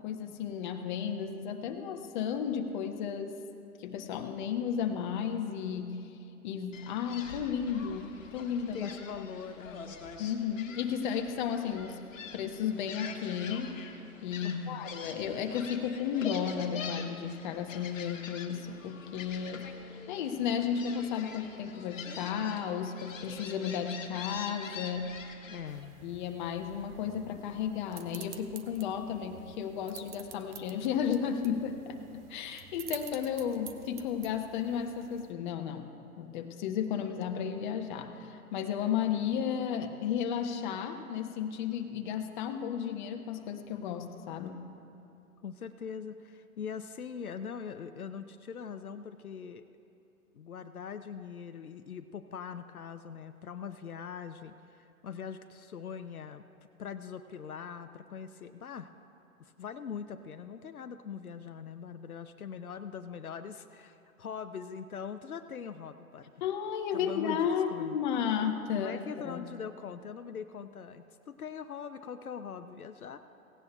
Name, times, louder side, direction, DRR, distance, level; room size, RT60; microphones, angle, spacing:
voice 1, 0.0-3.4 3.8-6.1 6.4-8.9 9.2-9.3 10.2-12.0 12.3-13.8 14.2-25.1 26.0-35.9 36.2-44.6 66.4-68.9 69.2-69.4, left 8 dB, 35° left, 5 dB, 0.9 m, -33 dB
Gull seagull, 6.7-25.8, left 5 dB, 60° left, 1.4 m, -46 dB
voice 2, 8.7-10.0 14.4-14.9 25.5-26.1 39.3-39.4 45.4-49.6 50.3-56.4 56.8-58.9 59.4-66.3 66.9-67.4 67.7-67.9 68.7-73.2, left 7 dB, 75° left, 10 dB, 0.7 m, -42 dB
sound 1, 25.7-35.3, right 8 dB, 55° right, 0.9 m, -50 dB
17.0 x 17.0 x 2.3 m, 2.7 s
figure-of-eight pair, 115°, 43 cm